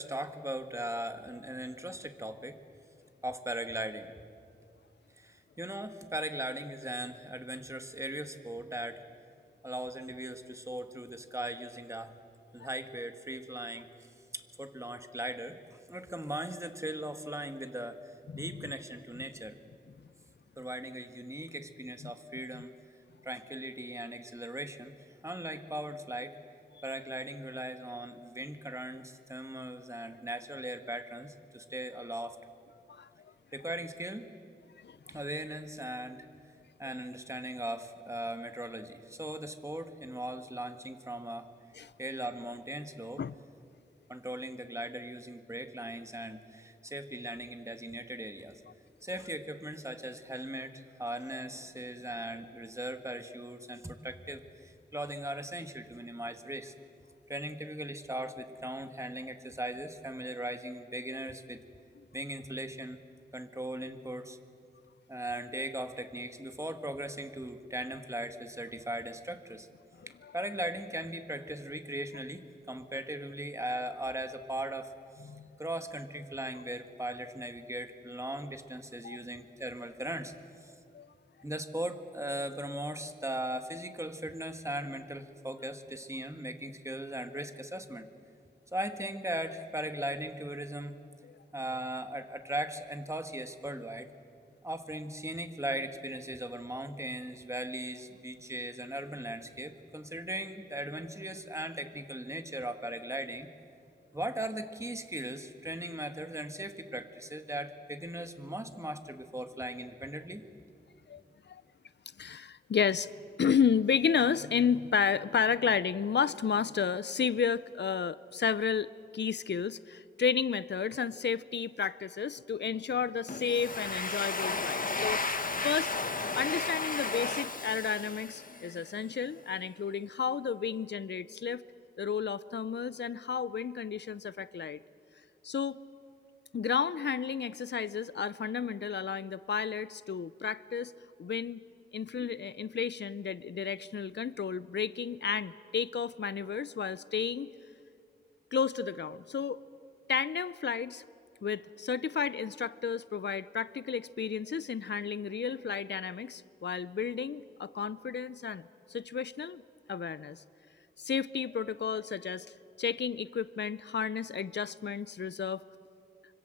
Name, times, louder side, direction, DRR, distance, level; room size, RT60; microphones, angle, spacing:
voice 1, 0.0-2.6 3.2-4.1 5.2-9.0 9.6-12.2 12.5-13.9 14.3-18.0 18.3-19.6 20.6-22.7 23.2-26.3 26.8-32.4 33.5-34.3 35.1-36.3 36.8-41.5 42.0-43.2 44.1-48.6 49.0-56.7 57.3-61.6 62.1-63.0 63.3-64.4 65.1-69.7 70.3-74.9 75.6-80.3 80.6-80.7 81.4-88.1 88.7-91.0 91.5-94.1 94.6-103.5 104.1-110.4, right 1 dB, 15° right, 8 dB, 1.8 m, -38 dB
voice 2, 18.3-18.7 26.8-26.9 32.9-33.1 34.8-35.2 41.7-41.9 43.2-43.3 70.0-70.3 75.2-75.5 79.0-79.2 80.9-81.1 91.2-91.4 111.1-111.6 112.2-113.1 113.4-118.9 119.1-125.9 126.3-131.6 132.0-134.8 135.4-135.8 136.5-140.9 141.2-141.6 141.9-147.5 148.5-149.6 150.1-151.0 151.4-159.6 159.9-160.4 161.0-162.5 162.8-165.6, left 7 dB, 80° left, 18 dB, 0.5 m, -32 dB
Domestic sounds home sounds, 123.3-128.9, left 3 dB, 50° left, 1.3 m, -34 dB
25.5 x 25.0 x 7.8 m, 2.5 s
wide cardioid pair, 75°, 18 cm